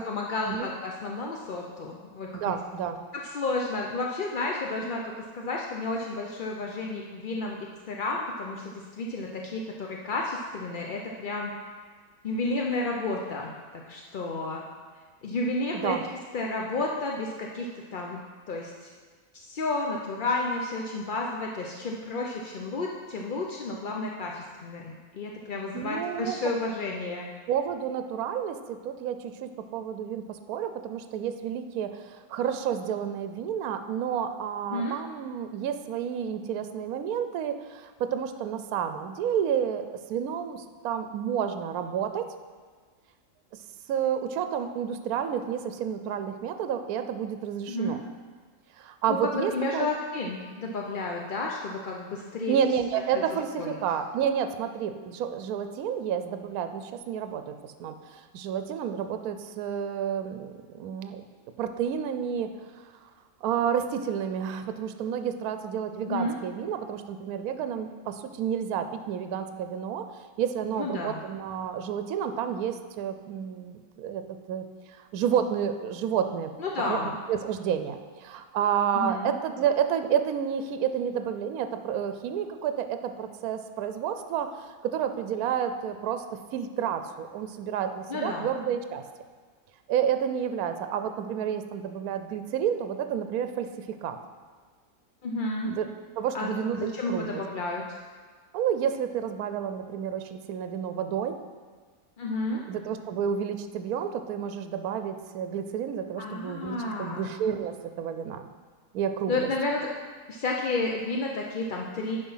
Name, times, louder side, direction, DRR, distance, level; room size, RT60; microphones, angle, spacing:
voice 1, 0.0-2.5 3.2-5.0 5.3-7.6 7.9-11.5 12.2-14.6 15.2-16.0 16.3-18.2 18.5-18.7 19.3-27.3 34.7-35.0 47.7-48.0 49.1-52.6 53.1-53.2 53.6-53.8 66.1-66.4 70.8-71.2 76.6-77.1 78.9-79.3 88.1-88.5 95.2-95.7 96.3-98.0 102.2-102.6 106.2-107.3 109.3-109.9 110.3-112.2, left 2 dB, 50° left, -1 dB, 0.6 m, -31 dB
voice 2, 2.3-3.0 15.7-16.0 25.7-26.4 27.5-42.2 43.9-48.0 48.7-49.9 52.5-57.5 57.8-61.2 61.6-62.9 63.4-74.2 74.5-86.2 86.5-89.0 89.9-94.2 95.7-95.9 96.2-97.4 98.5-101.4 102.7-108.5 108.9-109.5, right 8 dB, 75° right, 8 dB, 1.1 m, -30 dB
9.8 x 5.4 x 5.6 m, 1.5 s
omnidirectional pair, 1.6 m